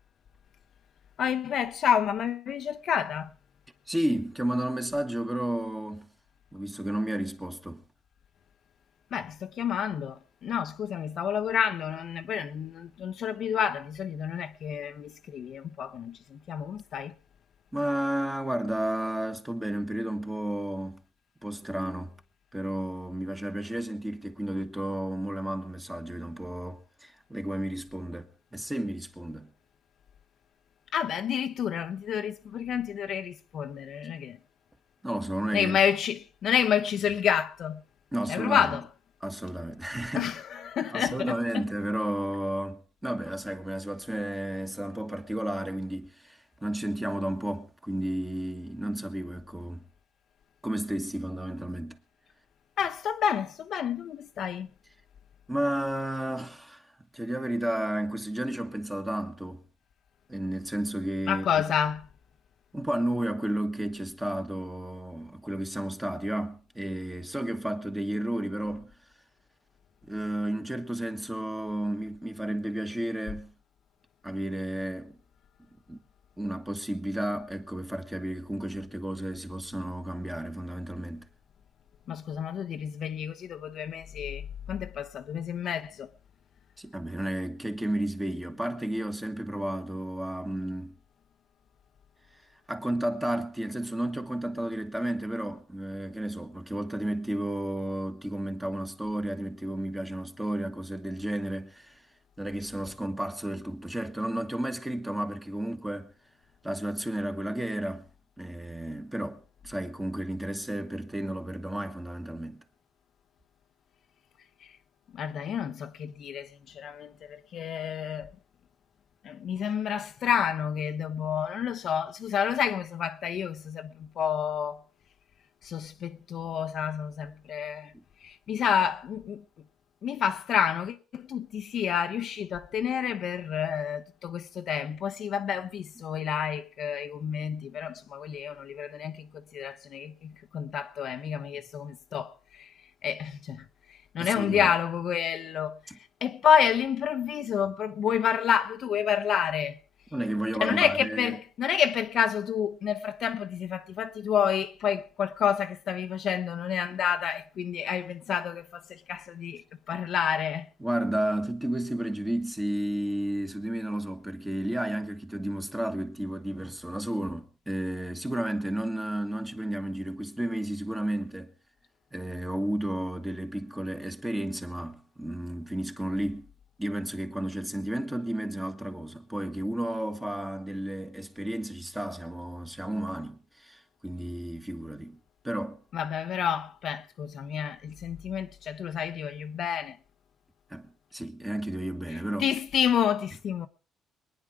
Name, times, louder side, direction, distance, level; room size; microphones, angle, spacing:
voice 1, 1.2-3.3 9.1-17.1 30.9-34.4 35.5-37.8 38.3-38.8 40.1-41.4 52.8-54.7 61.3-62.0 82.1-86.1 114.6-114.7 115.1-118.3 119.2-124.8 125.6-127.9 128.2-129.4 130.0-142.7 143.0-145.8 146.2-149.8 150.6-160.7 185.9-190.0 192.4-193.7, left 8 dB, 55° left, 0.8 m, -29 dB
voice 2, 3.9-6.1 6.5-7.8 17.7-21.0 21.4-22.1 22.5-29.5 35.0-35.8 38.1-38.8 39.2-40.3 40.9-49.8 50.6-52.0 55.5-56.9 57.1-59.6 60.3-61.6 62.7-68.9 70.0-73.5 74.2-75.2 75.9-76.0 76.4-81.3 86.8-91.0 92.7-102.0 102.4-106.1 106.6-108.0 108.4-112.6 127.9-128.0 144.2-144.7 145.9-146.0 150.1-151.4 160.8-171.5 172.1-176.5 176.8-185.2 185.4-185.8 190.7-190.9 191.1-192.5, right 1 dB, 10° right, 1.7 m, -32 dB
23.0 x 10.0 x 4.8 m
cardioid pair, 130°, 0 cm